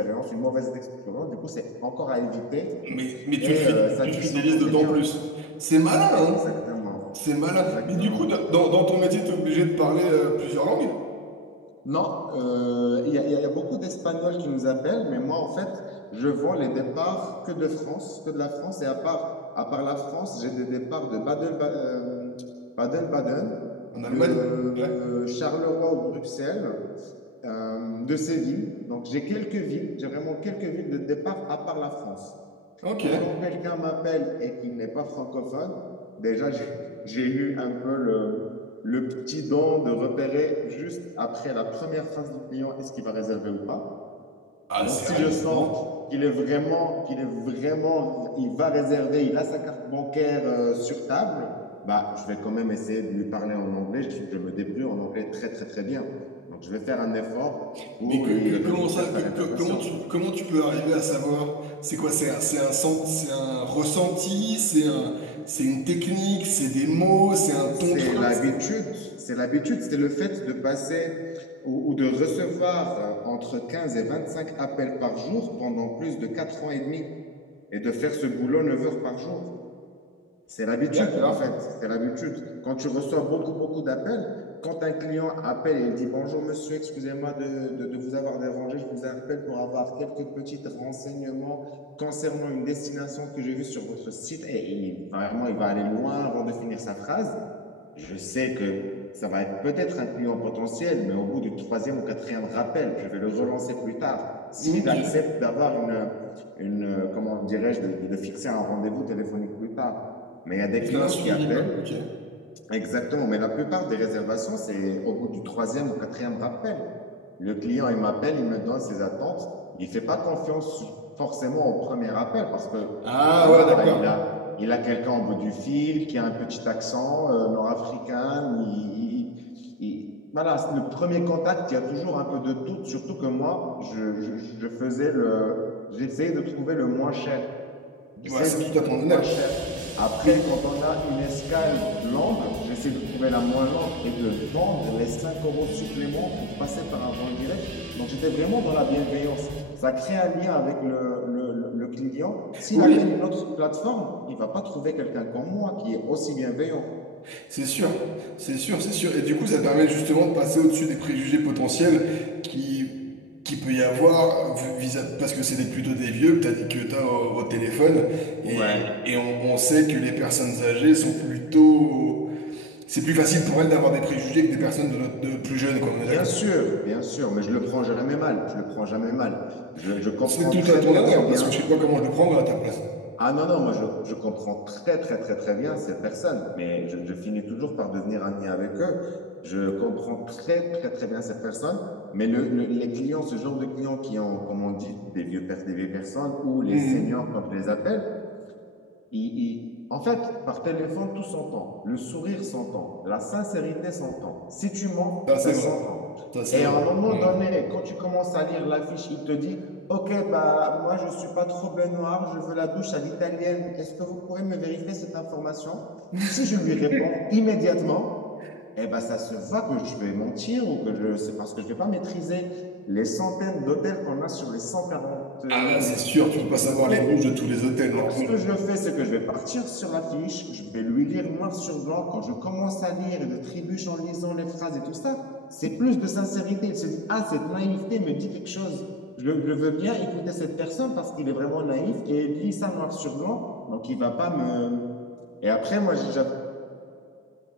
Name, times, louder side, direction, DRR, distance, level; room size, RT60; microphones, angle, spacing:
voice 1, 0.0-2.7 3.4-4.9 6.1-7.0 7.5-8.2 11.8-15.7 16.1-19.2 19.6-22.3 22.8-23.6 23.9-26.8 27.4-32.2 33.0-35.8 36.2-38.4 38.8-43.8 44.8-45.6 46.1-51.5 51.8-56.1 56.5-57.5 58.0-58.9 59.1-59.8 67.9-71.1 71.6-77.0 77.7-79.4 80.5-81.5 81.8-82.3 82.6-84.3 84.6-91.6 92.0-97.3 98.0-98.8 99.2-104.2 104.5-106.1 106.6-110.0 110.5-111.7 112.7-116.8 117.4-119.4 119.8-120.9 121.2-122.9 123.4-124.2 124.6-129.3 129.8-130.1 130.3-135.6 135.9-137.5 138.2-139.5 140.0-147.6 148.0-149.4 149.8-153.3 153.6-156.8 168.4-168.9 175.8-179.4 179.7-181.6 183.2-189.0 189.4-191.8 192.1-198.1 199.1-199.6 199.9-205.1 205.4-206.0 206.5-209.6 209.9-215.8 216.3-218.1 218.8-222.5 222.9-225.9 226.6-227.1 227.9-235.2 235.5-238.8 239.2-243.4 243.7-244.9 245.4-246.3, left 1 dB, 70° left, 1 dB, 1.9 m, -27 dB
voice 2, 2.9-3.7 4.0-6.4 7.1-10.9 23.9-24.4 24.8-25.0 32.8-33.2 44.7-45.7 58.0-68.5 80.9-81.4 104.6-105.1 110.9-112.0 123.0-124.0 138.2-139.3 140.2-140.3 152.6-153.0 157.3-163.2 163.5-176.3 179.8-179.9 180.3-182.8 196.7-197.1 205.3-205.7 206.3-206.8 207.1-207.3 216.1-216.6 216.9-217.0 225.5-228.3, right 2 dB, 90° right, 3 dB, 1.9 m, -22 dB
sound 1, 139.2-149.6, right 1 dB, 40° right, 2.7 m, -36 dB
28.0 x 13.5 x 8.0 m, 2.4 s
head